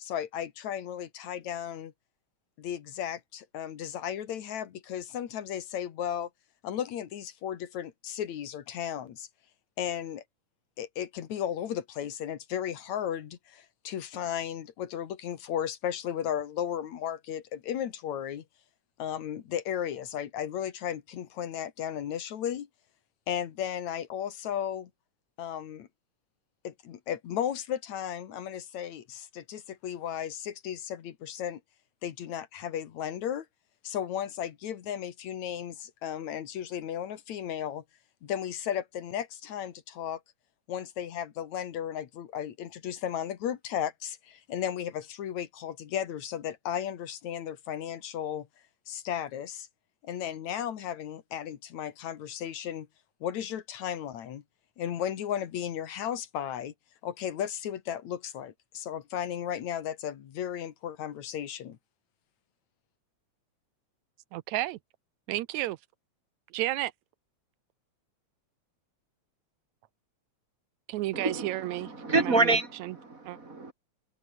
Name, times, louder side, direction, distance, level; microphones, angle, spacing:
voice 1, 0.0-1.9 2.6-6.3 6.6-9.3 9.8-10.2 10.8-18.4 19.0-22.7 23.3-24.9 25.4-25.9 26.6-31.6 32.0-33.5 33.8-37.8 38.2-40.2 40.7-48.5 48.9-49.7 50.0-52.9 53.2-54.4 54.8-56.7 57.0-61.8, left 9 dB, 75° left, 2.9 m, -35 dB
voice 2, 64.3-64.8 65.3-65.8 66.5-66.9 70.9-71.9 72.2-72.5 72.8-72.9 73.3-73.4, right 15 dB, 80° right, 2.0 m, -31 dB
voice 3, 71.1-73.7, right 3 dB, 30° right, 3.3 m, -28 dB
omnidirectional pair, 3.3 m